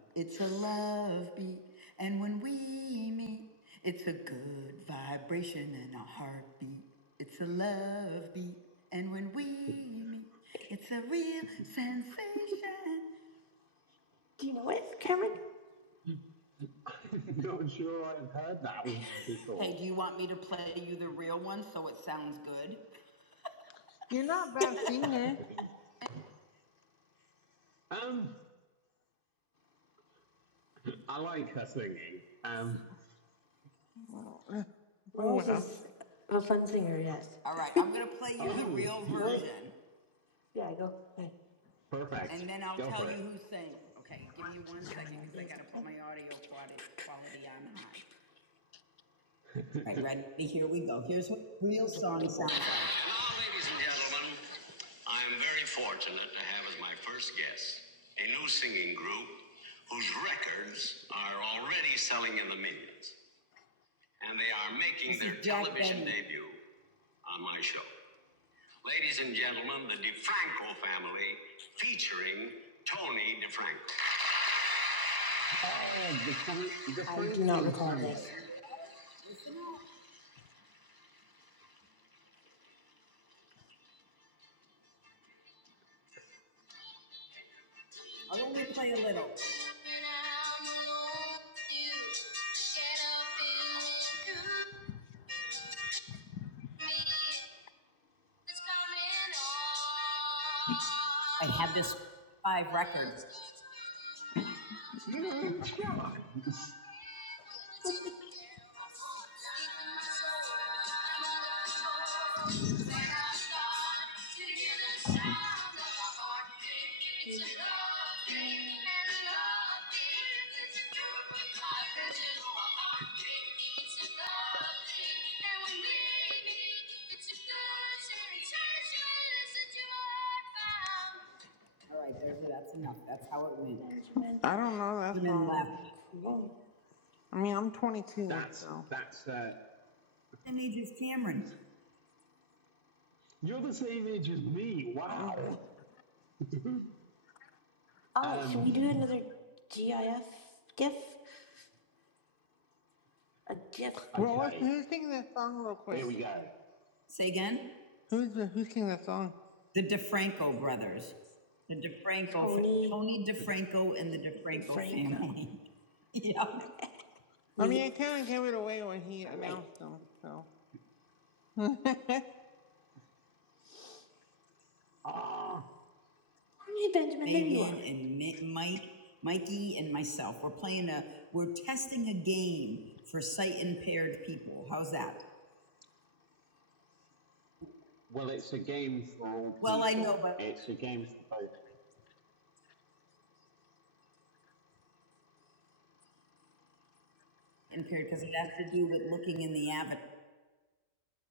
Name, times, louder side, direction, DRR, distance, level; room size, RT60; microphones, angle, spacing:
voice 1, 0.2-6.8 7.3-8.5 8.9-13.0 19.6-23.0 37.4-39.6 42.3-43.8 44.0-46.8 47.1-47.9 49.9-63.1 64.2-66.6 67.2-67.9 68.7-71.4 71.8-72.5 72.9-77.9 78.2-80.5 80.9-81.1 86.1-86.4 86.7-94.6 95.3-96.0 96.8-97.5 98.5-102.0 102.4-105.5 106.5-131.5 131.8-133.8 135.1-135.8 140.4-141.4 157.1-157.6 159.7-161.1 161.7-162.6 162.9-165.6 166.1-166.6 177.3-178.8 179.2-181.0 181.3-182.8 183.1-185.1 187.6-187.7 189.6-190.3 197.7-200.0, left 1 dB, 15° right, 9 dB, 1.1 m, -36 dB
voice 2, 14.4-15.3 18.8-19.4 24.6-24.7 35.1-35.7 36.3-37.3 37.6-38.0 38.4-38.6 39.2-39.4 40.5-41.3 44.8-45.5 45.7-45.8 46.3-47.4 47.8-48.0 51.8-52.5 77.1-78.2 107.8-108.0 109.1-109.2 117.3-117.4 118.3-118.9 133.6-134.4 136.1-136.5 148.1-149.2 149.7-150.5 150.8-151.7 153.5-154.0 162.4-162.9 164.5-165.2 167.6-167.8 168.2-168.3 169.2-169.6 176.6-177.7, left 3 dB, 35° left, 11 dB, 1.2 m, -34 dB
voice 3, 16.6-19.7 25.0-25.7 26.1-26.2 27.9-28.3 30.8-32.8 38.4-39.4 41.9-42.4 42.8-43.2 49.4-50.1 75.6-78.3 105.1-106.7 124.5-124.6 138.3-138.6 138.9-139.6 143.4-145.6 146.4-146.9 148.2-149.1 154.1-154.7 155.9-156.5 163.4-163.5 175.0-175.6 188.1-191.5, right 4 dB, 40° right, 10 dB, 1.0 m, -38 dB
voice 4, 24.1-25.4 34.0-34.7 35.2-35.7 44.1-45.1 53.2-53.4 63.6-63.7 71.6-71.7 93.4-93.9 94.9-95.2 96.1-96.8 100.7-100.8 104.3-104.6 105.4-106.1 107.5-107.7 109.5-109.7 112.4-113.4 115.0-115.6 119.1-119.2 132.1-132.4 134.1-135.6 137.3-138.8 145.1-145.6 153.9-156.1 158.1-159.3 167.6-170.5 171.6-172.2 178.3-178.4, left 9 dB, 80° left, 16 dB, 1.4 m, -36 dB
19.5 x 19.5 x 9.2 m, 1.3 s
omnidirectional pair, 1.7 m